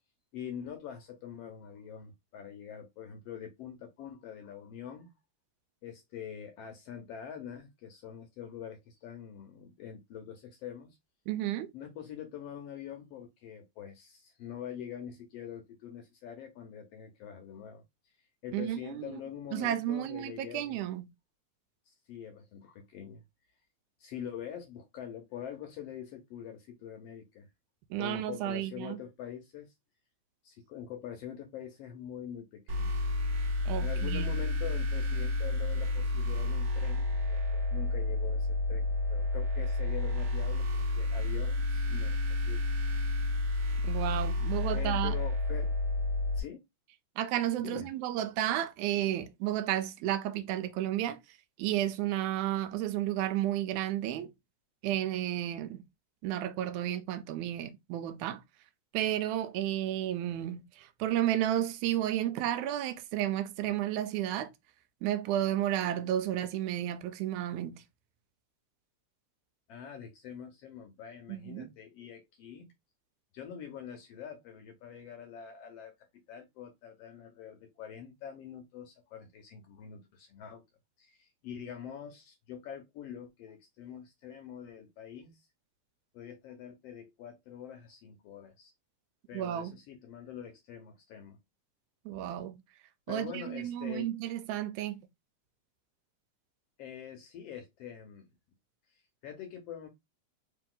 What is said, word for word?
y no vas a tomar un avión para llegar, por ejemplo, de punta a punta de la Unión este, a Santa Ana, que son estos lugares que están en los dos extremos. Uh-huh. No es posible tomar un avión porque pues no va a llegar ni siquiera a la altitud necesaria cuando ya tenga que bajar de nuevo. El uh-huh. presidente habló en un momento. O sea, es muy, muy pequeño. Sí, es bastante pequeño. Si lo ves, búscalo. Por algo se le dice el pulgarcito de América. No, no sabía. En otros países, sí, en comparación a otros países, es muy, muy pequeño. Okay. En algún momento el presidente habló de la posibilidad de un tren, pero pues nunca llegó a ese tren. Pero creo que sería lo más viable porque avión no es posible. Wow, Bogotá. Pero, ¿sí? Acá nosotros en Bogotá, eh, Bogotá es la capital de Colombia y es una, o sea, es un lugar muy grande. Eh, no recuerdo bien cuánto mide Bogotá, pero eh, por lo menos si voy en carro de extremo a extremo en la ciudad, me puedo demorar dos horas y media aproximadamente. Ah, de extremo a extremo, vaya, imagínate. Y aquí, yo no vivo en la ciudad, pero yo para llegar a la, a la capital puedo tardar alrededor de cuarenta minutos a cuarenta y cinco minutos en auto. Y digamos, yo calculo que de extremo a extremo del país podría tardarte de cuatro horas a cinco horas. Pero wow. Eso sí, tomándolo de extremo a extremo. Wow. Oye, bueno, muy, este, muy interesante. Eh, sí, este, fíjate que por,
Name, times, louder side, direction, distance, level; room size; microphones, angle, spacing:
voice 1, 0.3-5.1 5.8-11.0 11.7-17.8 18.4-20.8 21.9-23.2 24.0-27.5 28.0-29.7 30.4-32.9 33.8-42.6 44.7-45.7 46.3-46.6 47.6-47.9 69.7-72.7 73.3-75.9 76.3-80.6 81.0-85.4 86.1-88.7 89.3-91.4 93.1-94.1 96.8-98.3 99.2-99.9, left 9 dB, 70° left, 1.6 m, -44 dB
voice 2, 11.3-11.7 18.5-19.2 19.5-21.1 27.9-29.0 33.7-34.4 43.8-45.2 47.2-51.2 51.6-54.3 54.8-55.8 56.2-58.4 58.9-64.5 65.0-67.8 71.3-71.7 89.3-89.8 92.1-92.6 93.1-95.0, right 12 dB, 80° right, 2.0 m, -32 dB
sound 1, 32.7-46.4, left 2 dB, 50° right, 1.7 m, -30 dB
4.6 x 2.8 x 3.7 m
omnidirectional pair, 3.5 m